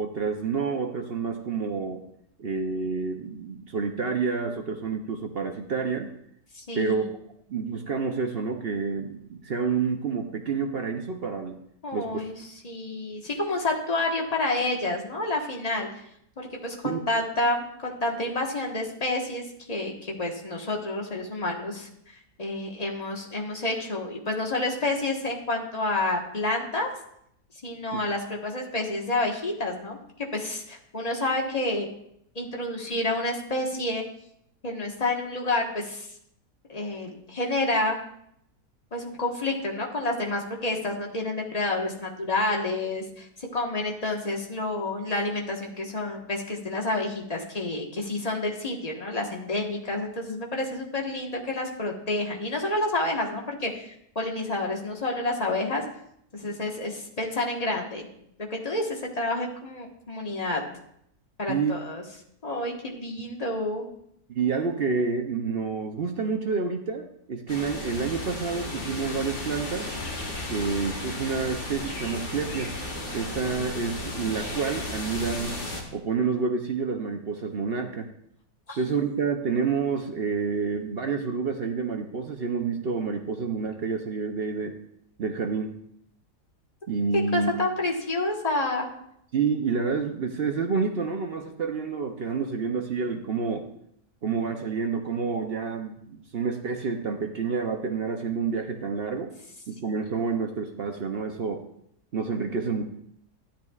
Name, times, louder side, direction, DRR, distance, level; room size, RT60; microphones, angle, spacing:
voice 1, 0.0-2.0 2.4-6.1 6.7-7.0 7.5-11.6 11.9-12.3 16.8-17.0 27.9-28.0 61.5-61.8 64.3-69.9 70.5-72.7 73.1-75.6 75.9-78.1 78.8-84.8 85.2-85.8 86.9-87.5 89.3-93.7 94.2-99.3 99.7-101.6 102.1-102.8, right 5 dB, 55° right, 4 dB, 0.6 m, -28 dB
voice 2, 6.5-7.1 11.8-12.4 12.6-15.9 16.4-26.9 27.6-30.0 30.3-31.9 32.3-34.0 34.6-36.1 36.7-38.0 38.9-55.8 56.3-58.1 58.5-60.6 61.4-62.0 62.4-63.9 78.7-78.8 87.3-88.9, left 2 dB, 25° left, 0 dB, 1.3 m, -29 dB
sound 1, 67.5-75.8, left 2 dB, 45° left, 1.9 m, -34 dB
13.5 x 10.0 x 2.4 m, 0.71 s
omnidirectional pair, 1.8 m